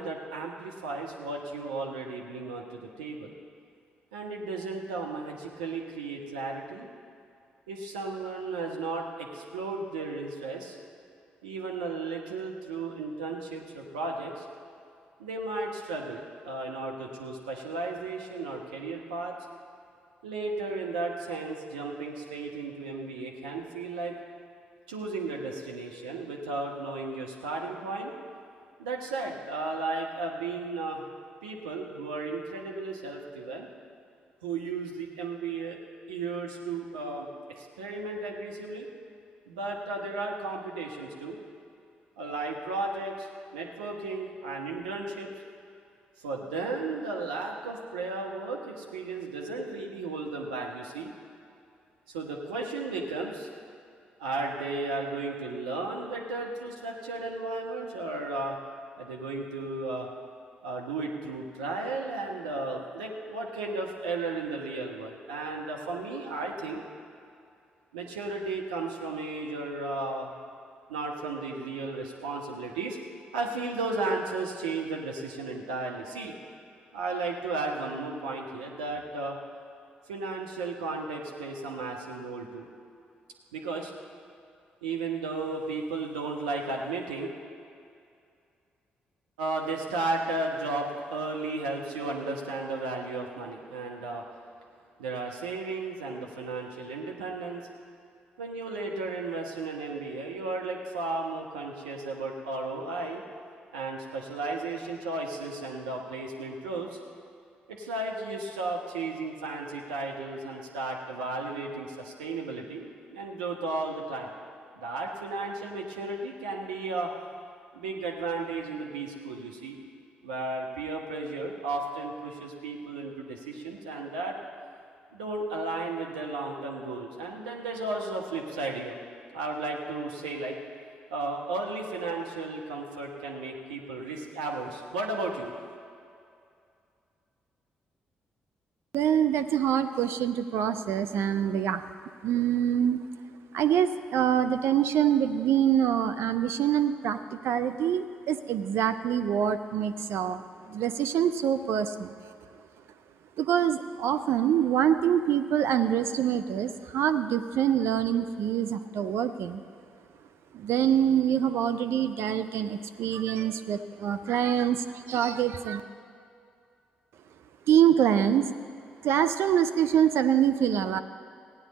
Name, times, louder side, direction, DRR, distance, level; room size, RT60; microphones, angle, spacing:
voice 1, 0.0-3.4 4.1-6.9 7.7-10.8 11.4-14.4 15.2-19.3 20.2-24.2 24.9-28.1 28.8-31.0 31.4-33.7 34.4-35.8 36.1-38.9 39.5-41.4 42.2-45.3 46.2-51.1 52.1-53.5 54.2-58.6 59.0-60.1 60.6-66.8 67.9-70.3 70.9-73.0 73.3-76.3 76.9-79.4 80.1-82.7 83.5-83.9 84.8-87.3 89.4-94.2 95.0-97.7 98.4-103.2 103.7-107.0 107.7-114.3 114.7-117.1 117.7-119.8 120.2-124.3 125.1-128.9 129.3-130.6 131.1-135.5, right 3 dB, 85° right, 0 dB, 1.0 m, -34 dB
voice 2, 138.9-141.8 142.2-143.0 143.5-150.4 150.7-152.3 153.4-159.6 160.5-165.8 167.7-168.5 169.0-171.0, right 9 dB, 65° right, 10 dB, 0.5 m, -25 dB
16.0 x 9.6 x 4.1 m, 2.4 s
hypercardioid pair, 40°, 5 cm